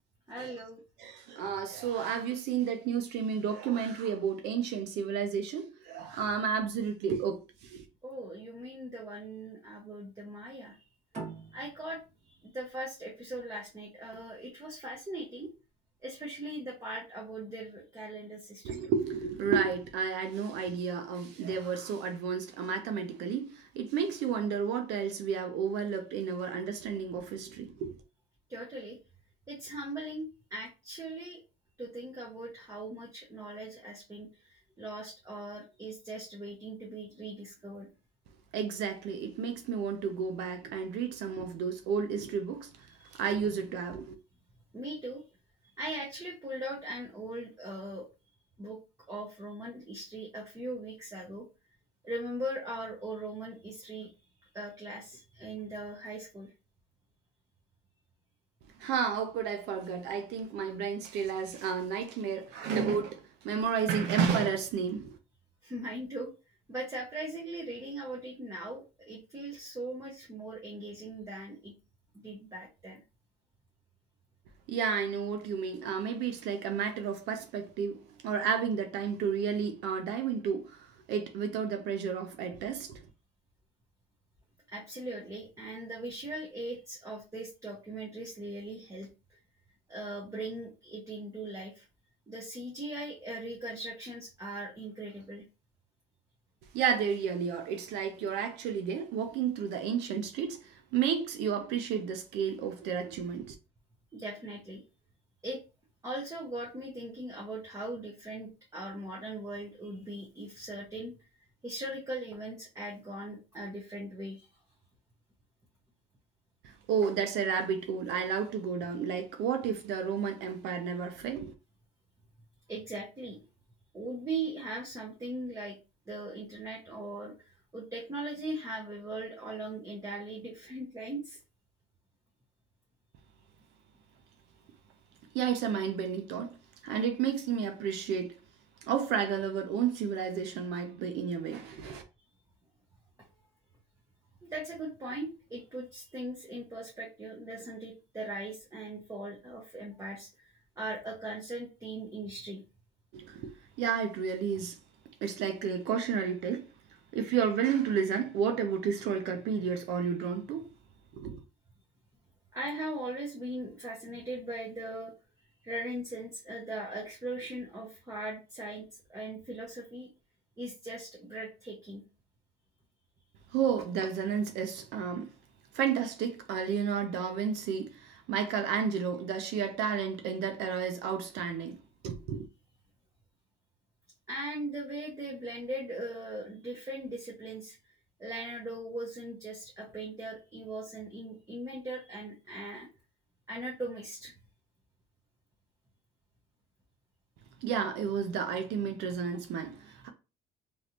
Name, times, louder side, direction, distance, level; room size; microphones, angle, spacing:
voice 1, 0.3-0.8 8.0-10.9 11.5-12.0 12.3-15.5 16.0-18.8 28.5-29.0 29.5-31.4 31.8-37.9 43.0-43.1 44.7-45.2 45.8-48.1 48.6-48.8 49.1-51.5 52.0-54.1 54.5-56.5 65.6-66.3 66.7-71.7 72.1-73.0 84.7-89.1 89.9-91.9 92.3-95.4 104.1-104.8 105.4-105.6 106.0-111.1 111.6-114.5 122.7-123.4 123.9-125.8 126.1-127.5 127.7-131.4 143.2-143.3 144.4-152.6 162.5-165.1 165.6-170.1 170.6-172.0 184.3-187.8 188.2-192.9 193.5-194.3, right 1 dB, 20° right, 0.9 m, -40 dB
voice 2, 1.0-7.9 18.6-28.0 38.5-42.7 43.1-44.1 58.8-65.2 74.7-83.0 96.7-103.6 116.6-121.5 135.3-136.6 136.8-138.4 138.8-142.0 153.1-153.5 153.8-154.8 155.2-156.7 157.1-160.7 161.1-161.4 173.5-175.3 175.7-181.8 182.0-182.5 197.6-200.1, right 7 dB, 85° right, 0.6 m, -32 dB
sound 1, 11.1-14.3, right 4 dB, 40° right, 1.7 m, -46 dB
3.2 x 2.6 x 2.8 m
cardioid pair, 110°, 17 cm